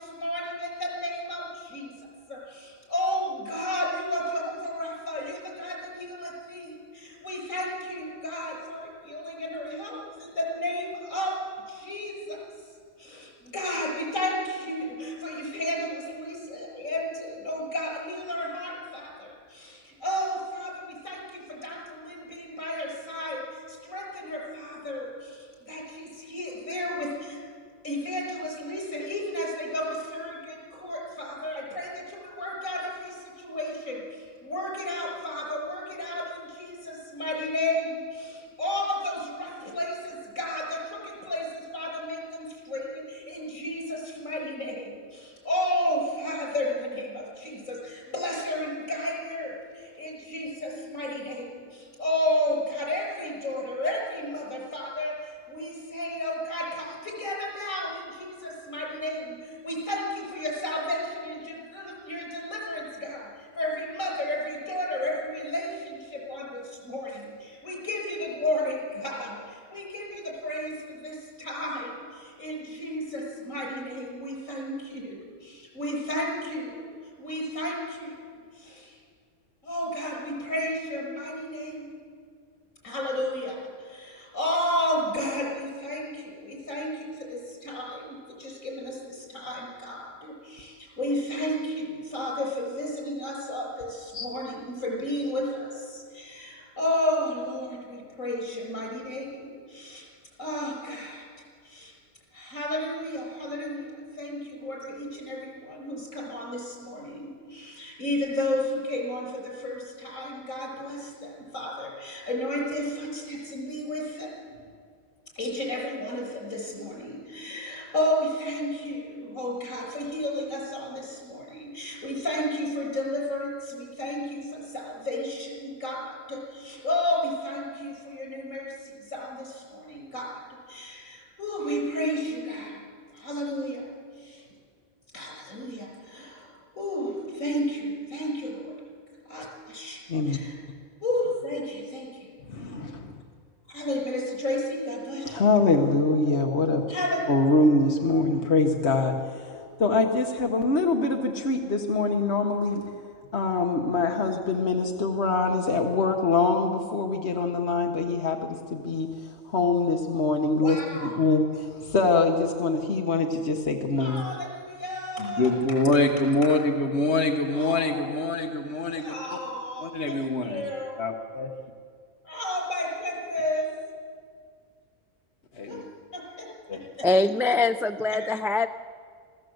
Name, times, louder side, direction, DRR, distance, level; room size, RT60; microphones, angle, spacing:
voice 1, 0.0-1.9 2.3-11.3 11.7-12.4 13.0-27.4 27.8-76.9 77.2-78.2 78.5-79.0 79.6-82.0 82.8-100.1 100.4-101.3 101.6-101.9 102.3-103.9 104.1-114.6 115.4-132.8 133.1-133.9 134.2-134.5 135.1-138.7 139.2-140.0 140.3-140.5 141.0-142.3 143.7-145.4 146.9-147.3 149.5-149.7 154.1-154.2 160.6-161.1 164.0-165.5 167.5-168.3 169.0-170.9 172.3-173.7 175.7-175.8 176.1-177.1 178.1-178.2, left 1 dB, 85° left, -2 dB, 7.0 m, -32 dB
voice 2, 142.5-143.2 145.2-146.8 147.3-149.5 149.8-152.8 153.3-164.2 165.2-169.4 169.8-170.6 171.0-171.5 175.5-175.8 176.7-176.8, left 3 dB, 55° left, 3 dB, 1.6 m, -24 dB
voice 3, 177.0-178.7, left 2 dB, 5° right, 9 dB, 0.3 m, -23 dB
26.5 x 17.0 x 8.0 m, 2.1 s
omnidirectional pair, 1.3 m